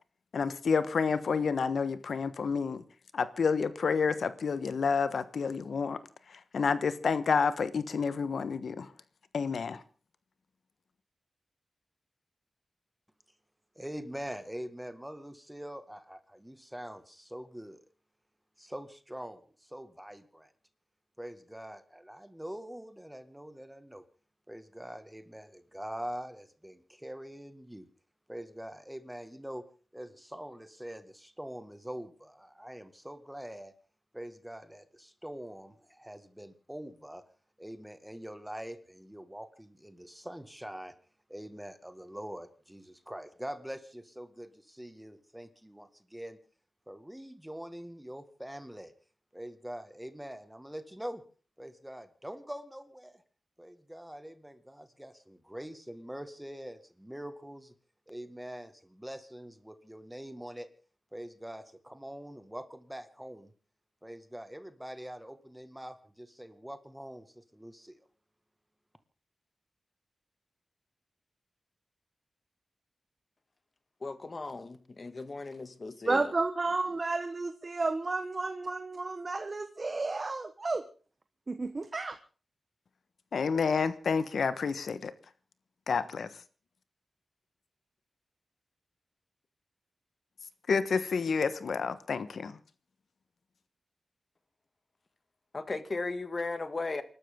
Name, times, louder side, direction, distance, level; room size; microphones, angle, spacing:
voice 1, 0.3-2.8 3.1-6.0 6.3-8.9 9.3-9.8 83.3-85.1 85.9-86.3 90.7-92.6, left 5 dB, 80° left, 1.2 m, -29 dB
voice 2, 13.8-17.8 18.6-20.5 21.2-24.0 24.5-27.9 28.3-29.6 29.9-33.7 34.1-37.2 37.6-40.9 41.3-46.4 46.9-48.9 49.3-51.2 51.6-53.2 53.6-57.7 58.1-60.7 61.1-63.5 64.0-68.0, equal, 5° right, 1.9 m, -44 dB
voice 3, 74.0-76.3 95.5-97.0, left 3 dB, 45° left, 1.7 m, -36 dB
voice 4, 76.1-80.8 81.5-82.2, right 3 dB, 40° right, 1.2 m, -32 dB
28.5 x 12.5 x 3.8 m
cardioid pair, 65°, 0 cm